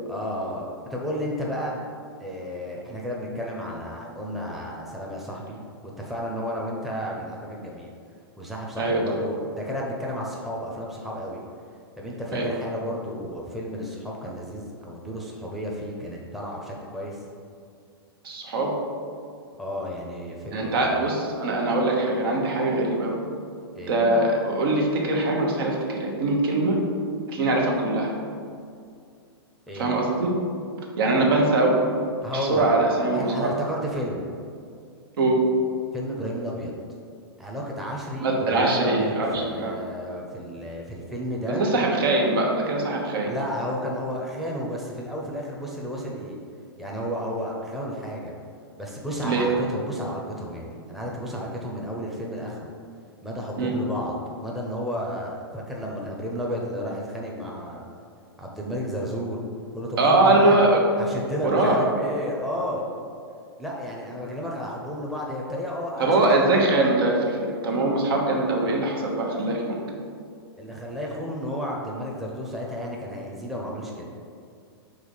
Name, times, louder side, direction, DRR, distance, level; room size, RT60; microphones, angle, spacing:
voice 1, 0.1-1.8 2.2-5.6 6.0-7.9 8.4-11.4 12.0-17.2 19.6-21.1 23.7-24.0 29.7-29.9 32.2-32.6 33.1-34.3 35.9-36.7 37.4-41.6 43.2-46.4 46.8-48.3 48.8-52.7 53.2-57.8 58.4-59.4 59.7-60.5 61.0-62.8 63.6-66.6 70.6-74.1, equal, ahead, -3 dB, 0.8 m, -32 dB
voice 2, 8.8-9.2 12.3-12.5 18.2-18.7 20.5-23.1 23.9-26.8 27.3-28.1 29.7-30.3 31.0-31.8 32.3-33.5 35.2-35.4 38.2-39.8 41.5-43.3 49.2-49.5 53.6-53.7 60.0-60.8 61.4-61.8 66.0-69.8, right 2 dB, 60° right, 0 dB, 1.3 m, -22 dB
4.8 x 3.9 x 5.5 m, 2.3 s
hypercardioid pair, 120°, 13 cm